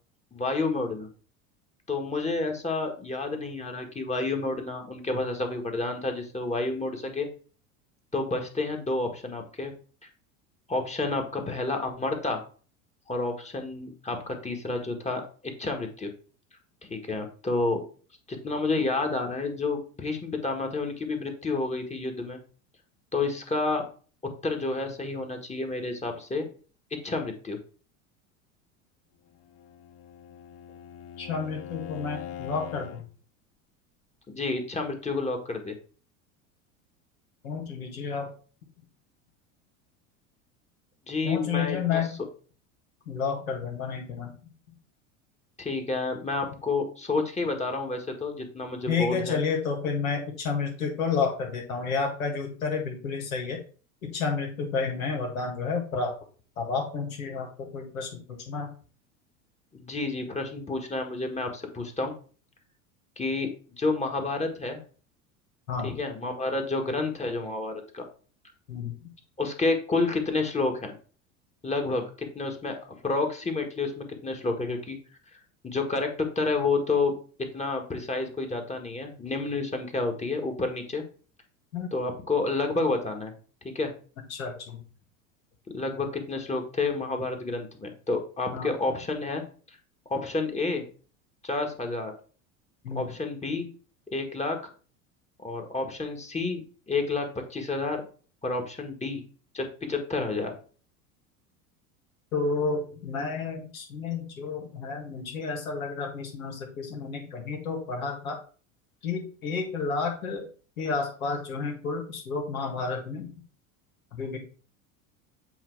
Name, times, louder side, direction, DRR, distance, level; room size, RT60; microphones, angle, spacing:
voice 1, 0.3-1.1 1.9-7.3 8.1-9.7 10.7-12.4 13.1-16.1 16.9-17.8 18.4-22.4 23.1-23.8 24.4-26.5 27.0-27.6 34.3-35.8 41.1-42.0 45.6-49.4 59.7-62.1 63.2-64.8 65.8-68.1 69.4-71.0 71.6-75.0 75.6-77.2 77.5-81.0 81.9-83.3 83.6-83.9 85.7-89.4 90.1-90.8 91.4-92.1 92.9-93.7 94.1-94.6 95.4-98.0 98.4-99.2 99.5-100.5, left 3 dB, 15° left, 3 dB, 1.5 m, -30 dB
Bowed string instrument, 29.3-33.1, left 10 dB, 35° left, 0.5 m, -42 dB
voice 2, 31.2-33.0 37.4-38.3 41.2-42.2 43.1-44.3 48.9-53.6 54.0-56.1 56.6-58.2 58.5-58.7 65.7-66.0 68.7-68.9 81.7-81.9 84.3-84.8 88.5-88.7 92.8-93.1 102.3-108.4 109.0-110.4 110.8-113.3 114.1-114.4, left 5 dB, 85° left, 1 dB, 1.8 m, -30 dB
7.9 x 2.8 x 4.5 m, 0.40 s
hypercardioid pair, 80°, 41 cm